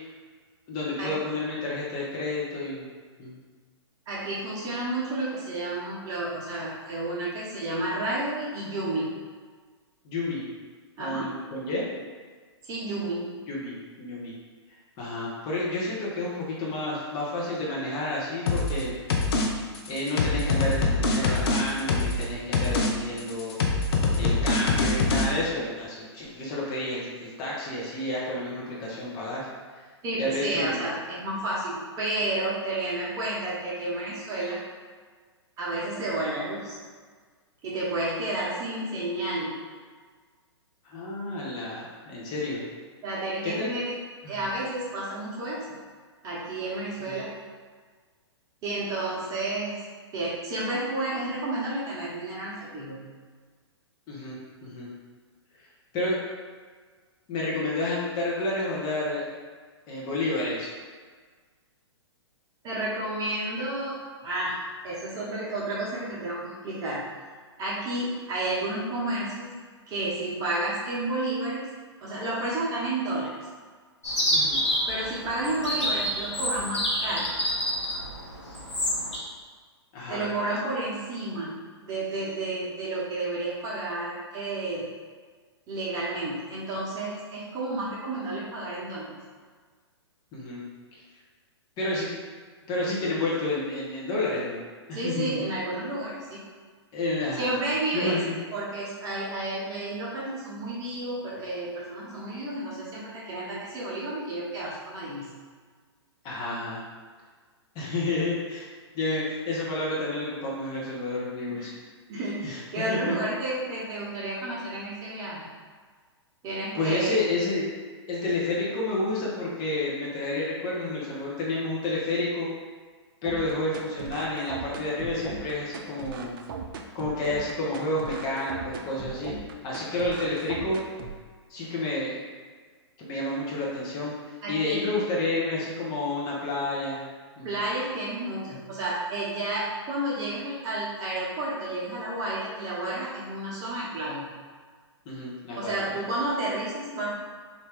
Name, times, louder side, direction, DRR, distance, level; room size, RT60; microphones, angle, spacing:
voice 1, 0.7-2.8 3.2-3.4 10.0-10.5 11.0-11.9 13.5-14.3 15.0-18.9 19.9-23.6 24.1-29.5 29.7-29.8 30.1-30.8 40.8-42.6 43.4-43.7 44.2-44.4 47.0-47.2 54.1-54.9 55.9-56.2 57.3-59.2 59.9-60.7 74.3-74.6 79.9-80.2 90.3-90.6 90.9-91.0 91.8-92.1 92.7-94.6 94.9-95.5 96.9-97.5 97.9-98.4 106.2-106.8 107.7-108.7 108.9-111.7 112.4-112.6 112.9-113.1 116.7-117.7 118.1-122.5 123.2-126.4 126.9-129.3 129.6-130.8 131.5-132.2 133.0-137.0 137.4-137.6 145.1-146.0, left 2 dB, 30° left, -5 dB, 0.9 m, -30 dB
voice 2, 4.1-9.1 11.0-11.4 12.6-13.3 30.0-34.6 35.6-36.8 37.6-39.6 43.0-43.9 44.3-45.8 46.2-47.3 48.6-49.8 50.1-53.1 62.6-64.5 64.8-67.1 67.6-69.5 69.9-71.7 72.0-73.3 74.9-77.3 80.1-81.6 81.8-84.9 85.7-89.2 94.9-96.4 97.3-98.2 98.5-105.4 111.5-111.8 112.1-115.5 116.4-117.2 134.4-134.8 137.4-144.3 145.5-147.1, right 2 dB, 25° right, -6 dB, 0.9 m, -31 dB
sound 1, 18.5-18.8 19.1-19.5 19.7-22.2 22.5-22.9 23.2-25.3, left 3 dB, 60° left, 0.6 m, -24 dB
Chirp tweet, 74.0-79.2, equal, 80° left, 1.1 m, -28 dB
sound 2, 123.2-131.2, right 5 dB, 50° right, 0.4 m, -38 dB
3.2 x 2.6 x 3.5 m, 1.5 s
figure-of-eight pair, 115°, 15 cm